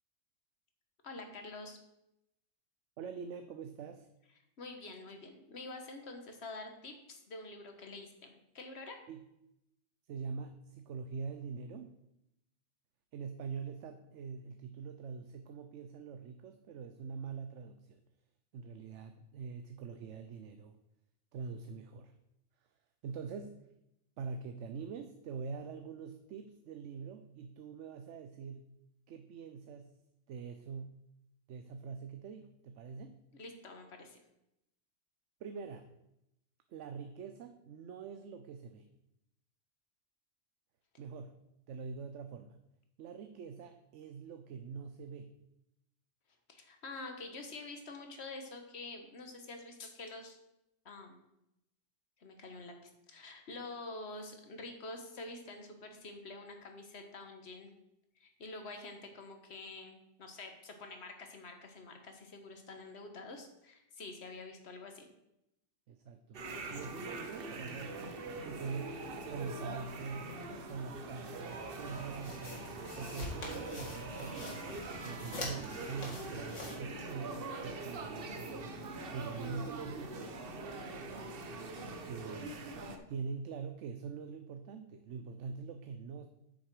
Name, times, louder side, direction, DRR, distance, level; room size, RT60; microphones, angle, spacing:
voice 1, 1.0-1.8 4.6-9.0 33.4-34.2 46.5-50.4 50.8-51.2 52.2-52.7 53.1-57.7 58.2-65.1, left 3 dB, 60° left, 5 dB, 1.5 m, -47 dB
voice 2, 3.0-4.1 9.1-9.2 10.1-12.0 13.1-18.0 18.5-20.8 21.3-22.1 23.0-23.6 24.2-28.7 29.1-29.9 30.3-31.0 31.5-33.2 35.4-35.9 36.7-38.9 41.0-41.4 41.7-42.6 43.0-45.4 65.9-66.4 66.7-68.1 68.4-70.4 70.7-72.7 72.9-74.7 75.0-80.4 82.0-82.7 83.1-86.3, right 5 dB, 80° right, 8 dB, 0.9 m, -44 dB
sound 1, 66.3-83.0, right 2 dB, 55° right, 1.0 m, -43 dB
sound 2, 71.5-76.7, left 2 dB, 85° left, 2.4 m, -45 dB
8.2 x 6.6 x 4.7 m, 0.84 s
omnidirectional pair, 1.2 m